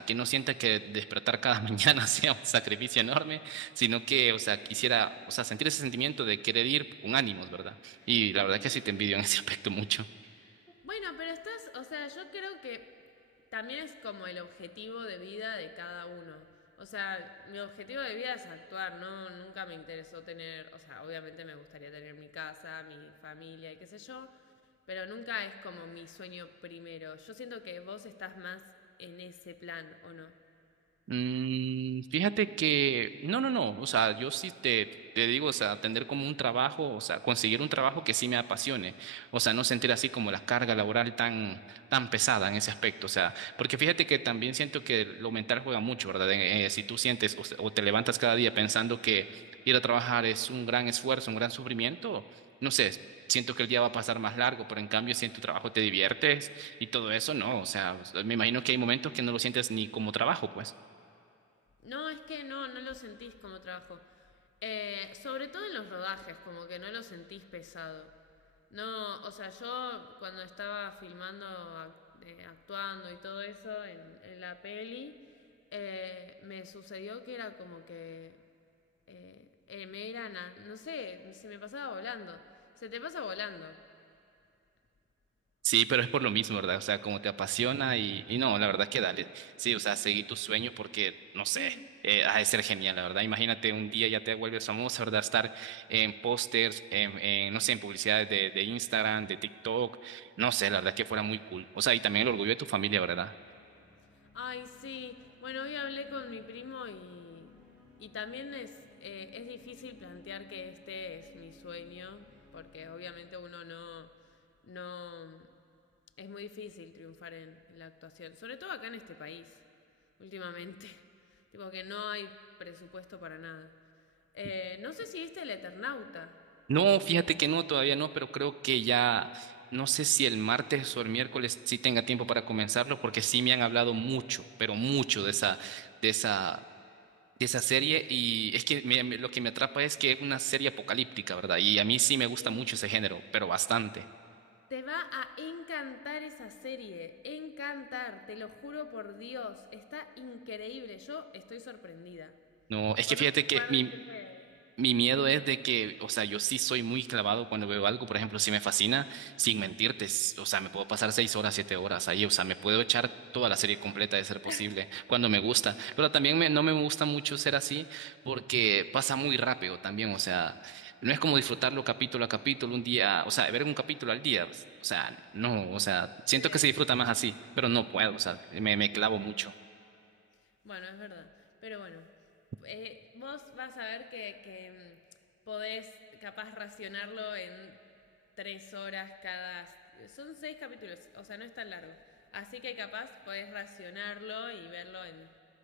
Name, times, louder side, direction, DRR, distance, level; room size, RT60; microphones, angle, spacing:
voice 1, 0.0-10.0 31.1-34.9 35.2-52.2 52.6-53.0 53.3-60.7 85.6-91.8 92.0-99.4 99.6-103.3 126.7-136.6 137.4-144.0 152.7-153.9 154.8-163.1 163.3-179.5, right 9 dB, 65° right, 18 dB, 0.3 m, -29 dB
sound 1, 2.4-5.9 6.2-6.8 7.9-9.2 10.1-10.7, equal, 20° left, 1.8 m, -56 dB
voice 2, 10.8-12.9 13.5-16.5 16.8-24.4 24.9-28.7 29.0-30.3 61.8-64.0 64.6-68.1 68.7-75.2 75.7-78.4 79.1-82.5 82.8-83.8 91.5-91.8 104.3-107.5 108.0-114.1 114.7-115.5 116.2-119.6 120.2-121.0 121.5-123.7 124.3-126.4 142.3-142.8 144.7-152.4 153.1-153.3 153.5-153.8 154.1-154.6 155.1-155.6 164.5-164.8 165.3-165.6 176.3-176.7 180.6-181.3 181.6-182.1 182.6-185.0 185.5-185.9 186.2-187.8 188.4-192.0 192.3-195.3, left 6 dB, 70° left, 13 dB, 0.5 m, -42 dB
sound 2, 103.1-114.7, left 1 dB, 5° right, 3.5 m, -60 dB
20.0 x 14.5 x 3.3 m, 2.7 s
head